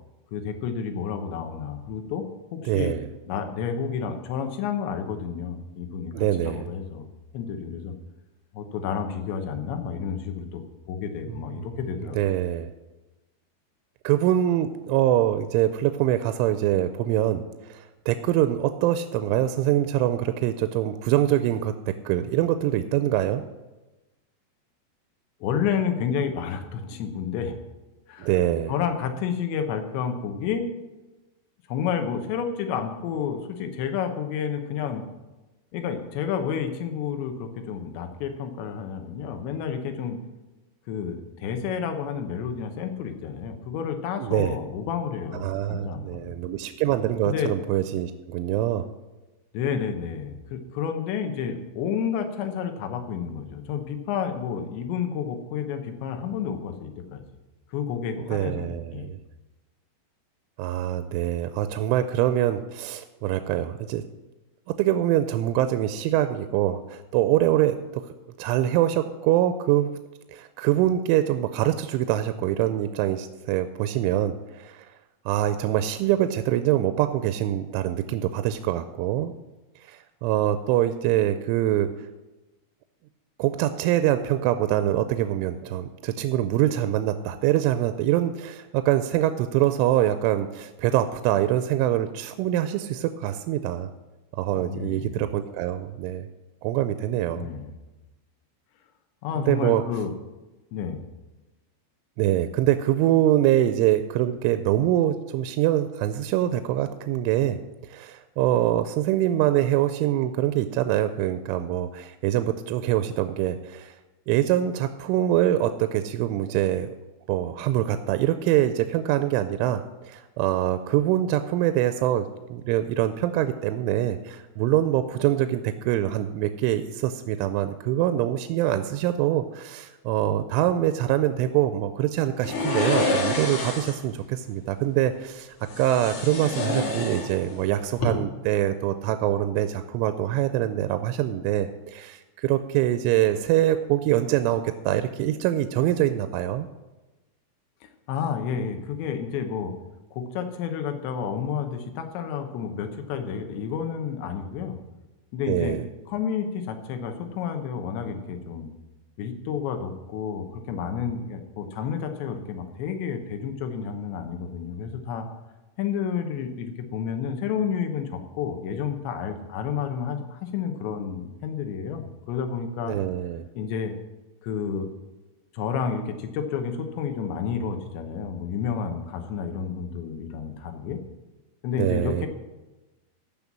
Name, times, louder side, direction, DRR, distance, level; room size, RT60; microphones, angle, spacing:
voice 1, 0.3-2.9 3.3-7.1 7.3-7.9 8.5-10.6 10.9-12.2 25.4-27.5 28.1-28.3 28.7-30.7 31.7-35.1 35.7-40.2 40.9-46.4 47.2-47.5 49.5-57.2 57.7-59.1 94.5-95.2 97.3-97.7 99.2-100.1 100.7-101.0 147.8-149.7 150.1-154.8 155.3-155.8 156.1-158.7 159.2-165.3 165.8-173.0 173.6-173.9 174.4-174.9 175.5-181.0 181.6-182.3, left 7 dB, 75° left, 6 dB, 3.1 m, -30 dB
voice 2, 2.7-3.1 6.1-6.7 11.3-11.4 12.1-12.7 14.0-21.7 22.1-23.4 28.2-28.7 44.2-44.6 45.3-48.9 58.3-59.2 60.6-64.0 64.8-68.0 68.4-69.9 70.3-74.9 75.3-79.3 79.8-81.9 83.4-93.9 94.4-96.3 96.6-97.5 99.4-99.8 102.2-107.6 107.9-114.0 114.3-116.9 117.3-146.7 155.5-155.8 172.8-173.5 181.8-182.3, right 12 dB, 85° right, 10 dB, 3.0 m, -24 dB
sound 1, 132.4-134.1 135.7-137.6 137.9-138.1, left 2 dB, 50° left, 1.6 m, -27 dB
14.0 x 5.7 x 7.3 m, 1.1 s
omnidirectional pair, 5.5 m